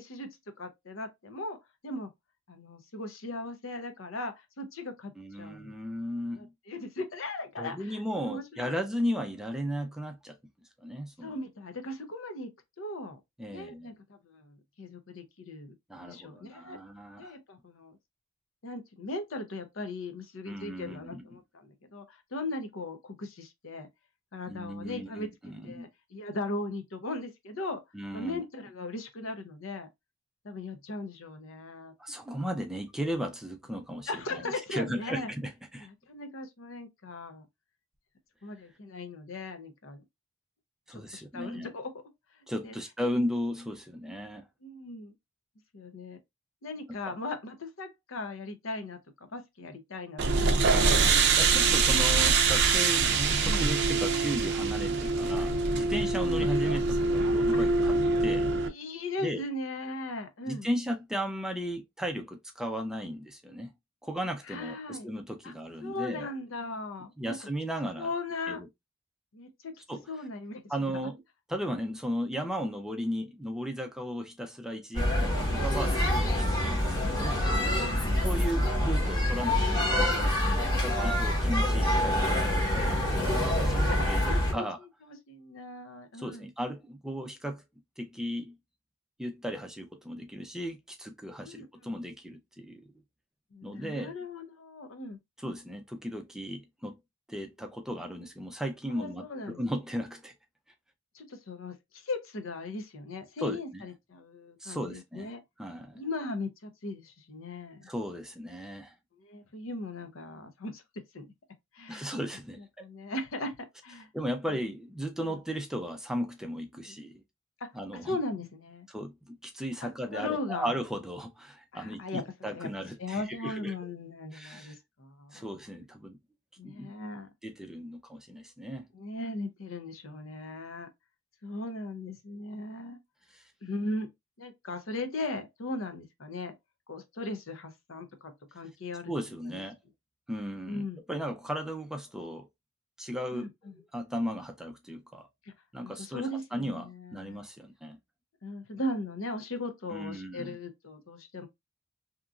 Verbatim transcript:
手術とかってなっても、でも、あの、すごい幸せだから、そっちが勝っうちゃうんだっん。て言うんですよね。だから、逆にもう、面白い。やらずにはいられなくなっちゃうんですかね、そのそうみたい。だからそこまで行くと、ね、なんええ。か多分継続できるんでなるほどしょうね。で、な。やっぱこの、なんていうの、メンタルとやっぱり結びついてんうんうんうん。だなと思ったんだけど、どんなにこう酷使してう体をね、痛めつけん。て嫌だろうにと思うんですけど、ま、メうん。ンタルが嬉しくなるので、多分やっちゃうんでしょうね。ま、そこまでね、いければ続くのかもしれないですですけどね。よね。なかなか私もなんか、そこまでいけないので、なんか、ちょっとしたそうですよね。運動をね。ちょっとした運動、そうですよね。うん、ですよね。何か、なんかままたサッカーやりたいなとか、バスケやりたいなとかってあります？いや、ちょっとその、学生卒業してから球技離れてから、自転車を乗り始めたんですよ。ロードバイク買って。いいでで、すね。うん。自転車ってあんまり体力使わないんですよね。漕がなくてもはい。進む時あ、があるんで、そうなんだ。なんか休みきつながらそうな、行ける。めっちゃきつそう。そうなイメージが。あの、例えばね、その山を登りに上り坂をひたすらいちじかんとかとかはすごいきついんですけど、そういうルートを取らなくても、比較的こう気持ちいいドライブが走れる気持ちいか、いかもしんない。そうですね、うん。あるこう比較的ゆったり走ることもできるし、きつく走ることもできるっていうので、なるほど。うん。そうですね、時々乗ってたことがあるんですけども、最近もああ、そうなんです。全く乗ってなくて。ちょっとその季節があれですよね、制そうですね。限されちゃう感じそうですね。ですね。はい。今めっちゃ暑いですしね。そうですね。ね、冬もなんか寒そうですね。そうですね。なかなかね。でもやっぱりずっと乗ってる人は寒くても行くうん。し、あ、あ、あの、そうなんですね。そう、きつい坂であればあ心がるほど、あの、あ、やっぱそれ行きたくなるって幸せホルモいう。ンなんじゃないですか。そうですね、多分、きね。出てるのかもしれないすね。ね、出てるんでしょうね。そうなんですね。うん、なんかそれで、どうなんですかね、こうストレス発散とかと関係あるそうでと思います？すよね。ううん。やっん。ぱりなんか体動かすと、違ううんうん。頭が働くというか、いや、なんほんかストレスとそうですよ発散にはなりね。ますよね。うん、普段のね、お仕う事をしてん。るとどうしても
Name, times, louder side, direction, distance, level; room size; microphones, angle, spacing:
voice 1, 0.0-2.1 2.5-5.7 6.3-8.8 11.2-13.2 13.5-16.8 17.2-18.0 18.6-23.9 24.3-25.3 25.6-27.8 28.1-29.9 30.4-31.9 34.1-35.3 35.8-37.5 38.4-40.0 40.9-42.0 42.3-42.7 44.6-45.1 45.7-46.2 46.6-51.1 53.0-53.2 56.2-56.5 57.5-57.6 58.7-60.7 64.5-65.1 65.4-65.5 65.8-67.4 68.0-68.6 69.3-69.8 70.1-71.0 77.4-78.2 80.7-81.2 83.7-84.7 85.0-86.5 91.4-91.9 93.5-95.2 98.9-99.6 101.1-105.4 105.9-107.8 109.1-111.3 111.7-112.1 112.8-114.1 115.2-115.4 116.8-117.0 117.6-118.9 119.8-120.7 121.7-122.7 123.0-125.4 126.6-127.3 128.9-130.9 131.4-133.0 133.6-134.1 134.4-136.6 136.9-139.1 139.4-139.6 140.7-141.0 143.3-143.8 145.4-145.5 145.8-147.4 148.4-151.5, left 2 dB, 70° left, 0.7 m, -38 dB
voice 2, 5.2-6.5 7.6-10.4 10.8-11.3 13.4-13.9 15.9-17.4 20.5-21.2 24.5-25.9 27.9-28.4 32.0-35.9 40.9-41.7 42.5-44.4 47.0-47.2 51.4-58.5 59.2-59.4 60.5-63.7 64.0-66.3 67.2-68.1 68.5-68.7 69.9-70.0 70.7-71.2 71.5-77.5 78.2-80.2 80.8-84.8 86.2-87.6 88.0-88.6 89.2-92.8 93.6-94.1 95.4-97.0 97.3-100.3 103.4-103.8 104.6-105.3 105.6-106.0 107.8-109.0 111.9-112.8 114.1-117.2 117.7-118.2 118.9-123.7 124.3-124.8 125.3-126.2 126.6-126.9 127.4-128.8 133.3-133.4 139.1-139.8 140.3-142.5 143.0-143.5 143.8-145.3 145.7-148.0 149.9-150.6, equal, 5° right, 0.4 m, -36 dB
sound 1, 50.2-58.7, right 4 dB, 55° right, 0.5 m, -24 dB
sound 2, 74.9-84.5, left 1 dB, 20° left, 1.0 m, -26 dB
2.9 x 2.4 x 2.4 m
head